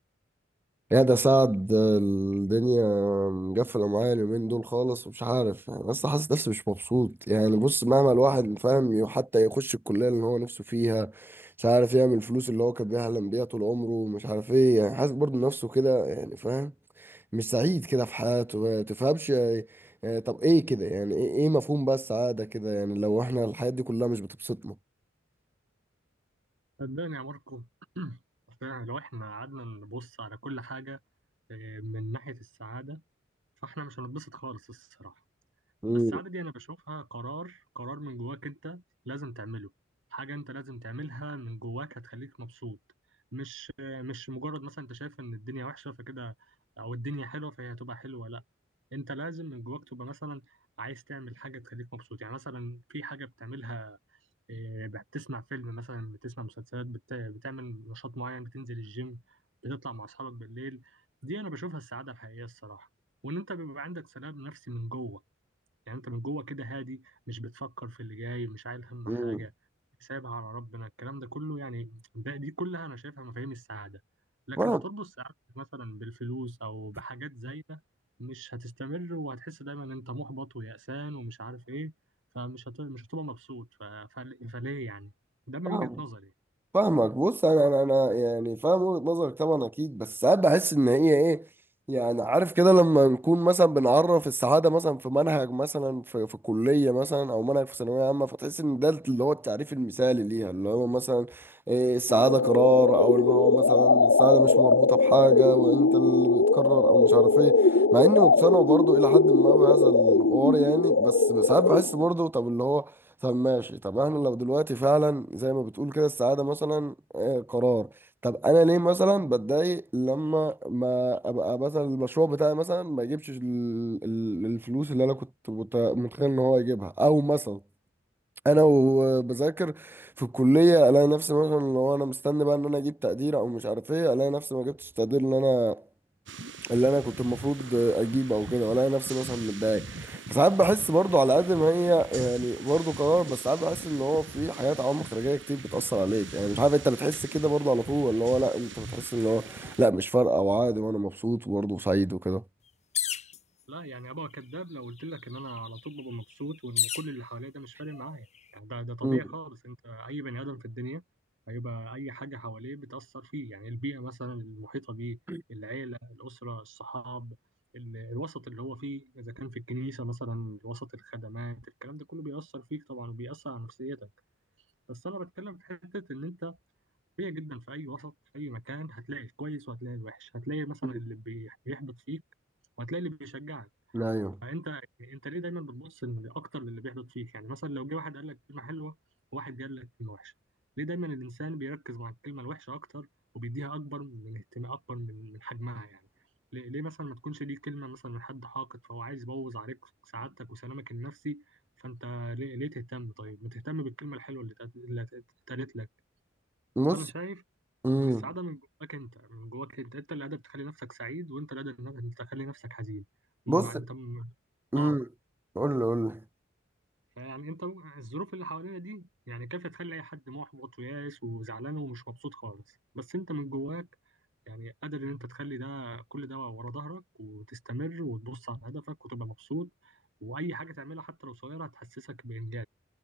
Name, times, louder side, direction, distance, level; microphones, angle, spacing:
voice 1, 0.9-16.7 17.0-19.7 20.0-24.7 35.8-36.2 69.1-69.4 74.6-74.8 85.7-85.9 86.7-91.5 91.9-112.9 113.2-117.9 118.2-127.6 128.4-135.8 136.7-152.4 159.0-159.2 165.3-165.4 180.8-180.9 183.9-184.4 206.8-207.0 207.8-208.2 213.5-213.7 214.7-215.0 215.6-216.2, right 1 dB, 10° right, 0.4 m, -25 dB
voice 2, 26.8-27.7 28.0-28.2 28.5-31.0 31.5-33.0 33.6-35.2 35.9-39.7 40.1-42.8 43.3-48.4 48.9-54.2 54.5-62.9 63.2-65.2 65.9-69.5 70.0-74.0 74.5-77.8 78.2-81.9 82.3-85.1 85.5-86.3 153.7-158.3 158.5-161.0 161.5-165.2 165.5-167.4 167.7-174.1 174.9-176.6 177.2-182.2 182.8-183.7 183.9-184.0 184.4-189.0 189.3-190.3 190.8-193.1 193.3-196.0 196.5-205.9 206.9-207.4 208.0-213.0 213.5-214.3 214.7-215.0 217.2-223.9 224.5-232.7, right 1 dB, 85° right, 7.0 m, -39 dB
sound 1, 102.1-112.1, left 3 dB, 80° left, 1.0 m, -20 dB
sound 2, 136.3-149.9, right 3 dB, 70° right, 2.6 m, -41 dB
sound 3, 152.9-153.4 154.3-154.4 154.7-157.1 157.9-158.4, left 10 dB, 35° left, 2.0 m, -32 dB
head